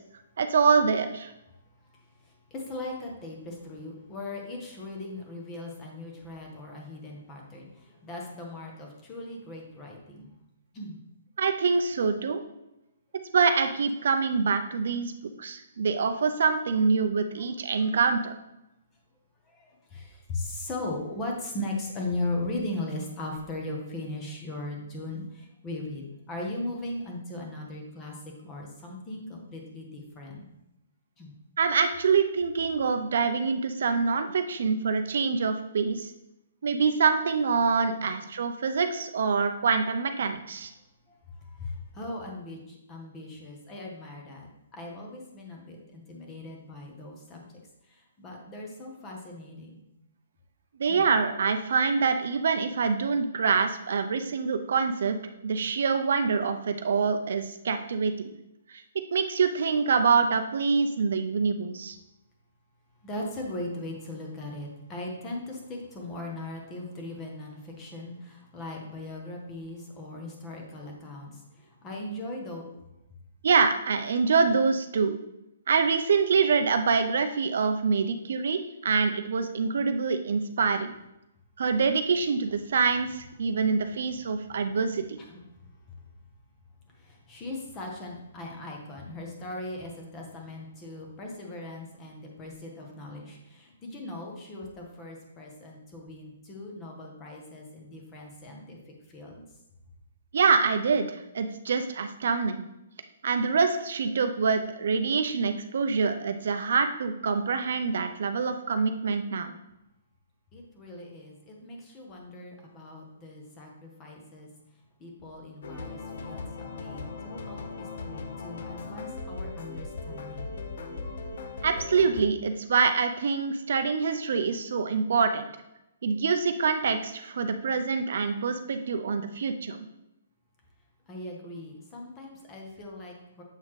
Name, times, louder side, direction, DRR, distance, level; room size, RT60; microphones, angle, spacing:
voice 1, 0.4-1.3 11.4-12.4 13.3-15.1 15.4-18.3 31.6-36.1 36.6-40.7 50.8-55.2 55.4-58.3 58.7-58.8 59.1-62.0 73.4-75.2 75.7-80.9 81.6-85.2 100.3-102.6 103.2-109.5 121.6-125.5 126.0-129.8, right 5 dB, 65° right, 8 dB, 0.5 m, -25 dB
voice 2, 2.2-10.3 10.7-11.0 17.4-18.0 19.5-30.4 31.2-31.3 37.9-38.1 41.1-41.2 41.4-47.5 47.9-49.8 50.9-51.0 63.0-72.7 85.3-85.4 86.9-98.8 99.1-99.4 110.5-114.5 115.0-120.6 121.0-121.2 121.5-121.7 131.1-133.4, left 2 dB, 15° left, 0 dB, 1.1 m, -39 dB
sound 1, 115.6-122.2, left 3 dB, 60° left, 0.6 m, -38 dB
7.3 x 4.1 x 3.2 m, 0.88 s
hypercardioid pair, 160°, 0 cm